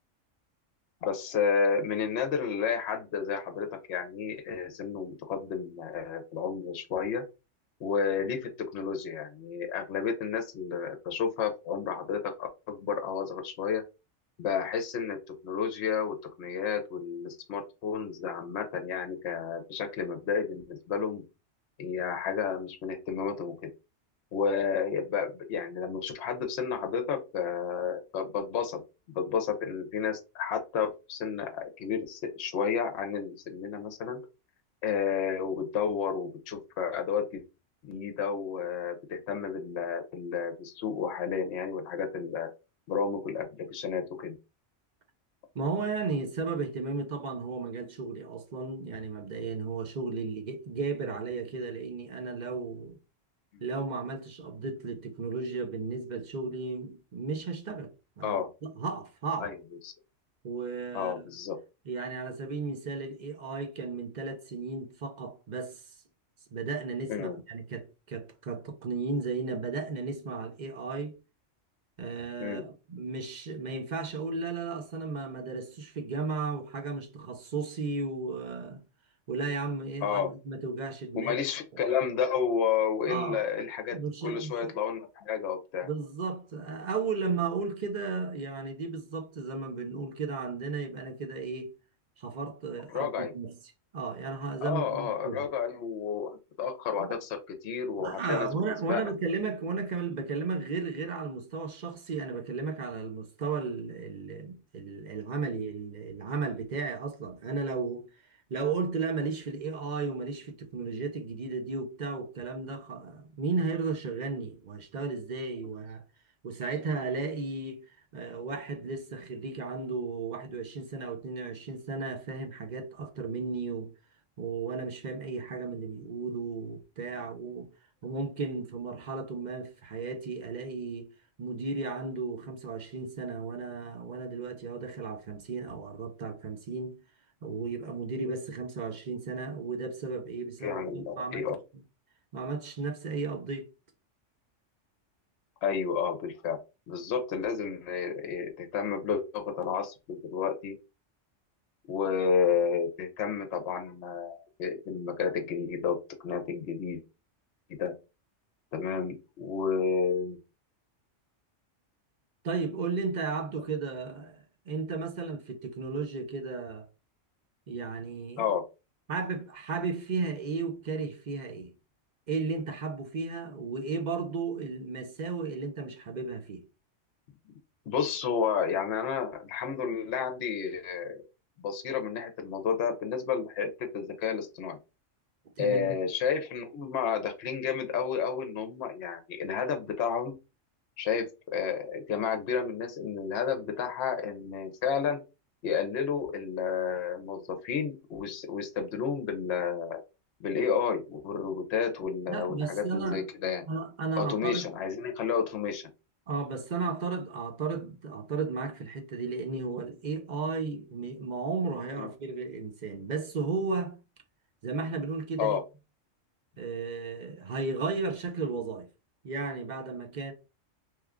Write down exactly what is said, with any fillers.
بس آه، من النادر اللي الاقي حد زي حضرتك يعني آه، سنه متقدم آه، في العمر شويه، وليه في التكنولوجيا. يعني اغلبيه الناس اللي بشوفها في عمر حضرتك اكبر او اصغر شويه، بحس ان التكنولوجيا والتقنيات والسمارت فونز عامه يعني ك- بشكل مبدئي بالنسبه لهم هي حاجه مش من اهتماماتهم وكده. ويبقى يعني لما بشوف حد في سن حضرتك آه، ب- بتبسط بتبسط إن في ناس حتى في سن كبير س- شوية عن سننا مثلا، آه، وبتدور وبتشوف أدوات جديدة وبتهتم بال- بال- بالسوق حاليا يعني، والحاجات البرامج والأبلكيشنات وكده. ما هو يعني سبب اهتمامي طبعا هو مجال شغلي اصلا، يعني مبدئيا هو شغلي اللي جا- جابر عليا كده، لاني انا لو لو ما عملتش ابديت للتكنولوجيا بالنسبه لشغلي مش هشتغل، ه- اه، هقف هقف. ايوه بالظبط. و اه بالظبط. يعني على سبيل المثال الاي اي كان من ثلاث سنين فقط بس بدأنا نسمع، مم. يعني كت- كت- كتقنيين زينا بدأنا نسمع على الاي اي. مم. آه، مش ما ينفعش اقول لا لا لا اصل انا ما ما درستوش في الجامعه وحاجه مش تخصصي و... ولا يا عم ايه آه اه، ما توجعش دماغك. وماليش في الكلام ده و- وايه ال- اه إيه الحاجات دي مش كل شويه يطلعوا لنا حاجه وبتاع. بالظبط، اول لما اقول كده يعني دي بالظبط زي ما بنقول كده عندنا، يبقى انا كده ايه، حفرت حفرت راجعي. نفسي، اه يعني ه- زي ما اه اه بنقول. راجعي وهتتاخر وهتخسر كتير، وهتلاقي لا، ناس وانا وانا بتسبقك. بكلمك، وانا كمان بكلمك غير غير على المستوى الشخصي، انا بكلمك على المستوى ال- ال- ال- العملي، ال- العمل بتاعي اصلا. انا لو لو قلت لا ماليش في الاي اي وماليش في التكنولوجيات الجديده دي وبتاع والكلام ده، خ- مين هيرضى يشغلني وهشتغل ازاي و... وساعتها الاقي آه، واحد لسه خريج عنده واحد وعشرين سنه او اتنين وعشرين سنه فاهم حاجات اكتر مني و... وانا مش فاهم اي حاجه من اللي بيقوله وبتاع. وممكن في مرحلة ما في حياتي ألاقي مديري عنده خمسة وعشرين سنة، وأنا وأنا دلوقتي أهو داخل على الخمسين أو قربت على الخمسين، ويبقى مديري بس خمسة وعشرين سنة. وده بسبب إيه؟ بسبب يعني إيه؟ ما عملتش ايه. ما عملتش لنفسي أي أبديت. ايوه اه بالفعل بالظبط، لازم آه، تهتم بلغه العصر دلوقتي، وتهتم طبعا آه، بالمجالات الجديده والتقنيات الجديده. تمام و طيب قول لي أنت يا عبدو كده، أنت مثلا في التكنولوجيا كده يعني اه حابب حابب فيها ايه وكاره فيها ايه؟ ايه اللي انت حابه فيها وايه برضو المساوئ اللي انت مش حاببها فيها؟ بص، هو يعني انا الحمد لله عندي آه، بصيره من ناحيه الموضوع ده بالنسبه لحته الذكاء الاصطناعي. تمام. آه، شايف ان هم داخلين جامد قوي قوي، ان هم يعني الهدف بتاعهم. شايف آه، جماعه كبيره من الناس ان الهدف بتاعها ان فعلا يقللوا الموظفين ويس- ويستبدلوهم بال بالاي اي والروبوتات وال- لا بس والحاجات اللي زي انا كده يعني. انا انا اوتوميشن، اعترض. عايزين يخلوها اوتوميشن. اه بس انا اعترض اعترض اعترض معاك في الحته دي، لان هو الاي اي ما عمره هيعرف يلغي الانسان، بس هو زي ما احنا بنقول كده ايه، اه آه هيغير شكل الوظائف. يعني بعد ما كان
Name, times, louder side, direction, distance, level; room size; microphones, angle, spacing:
voice 1, 1.0-7.2 7.8-13.8 14.4-15.2 15.4-21.2 21.8-23.7 24.3-28.8 29.1-34.2 34.8-37.4 37.8-42.5 42.9-44.4 53.5-53.6 58.2-58.5 59.4-59.5 59.8-59.9 60.9-61.6 67.1-67.4 72.4-72.6 80.0-80.3 81.1-85.9 92.9-93.3 94.6-98.6 98.9-99.0 127.1-127.2 140.6-141.6 145.6-146.6 146.9-150.7 151.9-156.0 156.2-157.0 157.7-157.9 158.7-160.4 168.4-168.6 177.9-181.2 181.6-184.8 185.6-190.3 191.0-195.2 195.6-200.0 200.4-203.6 204.2-205.9 212.0-212.1 215.4-215.6, left 6 dB, 65° left, 0.8 m, -31 dB
voice 2, 45.5-53.0 53.6-57.9 58.2-59.5 60.4-61.3 61.9-65.8 66.5-71.2 72.0-78.8 79.3-81.3 83.1-83.5 83.9-84.7 85.8-91.7 92.2-93.6 93.9-95.5 97.0-97.2 98.0-108.1 108.5-116.0 116.4-117.8 118.1-123.9 124.4-127.7 128.0-131.1 131.4-137.0 137.4-141.5 142.3-143.7 162.4-166.9 167.7-168.5 169.1-171.7 172.3-176.6 185.6-186.0 202.3-203.2 203.7-204.7 206.3-214.0 214.6-215.6 216.6-218.9 219.2-220.3, right 4 dB, 45° right, 0.6 m, -34 dB
3.1 x 2.3 x 3.5 m
omnidirectional pair, 1.3 m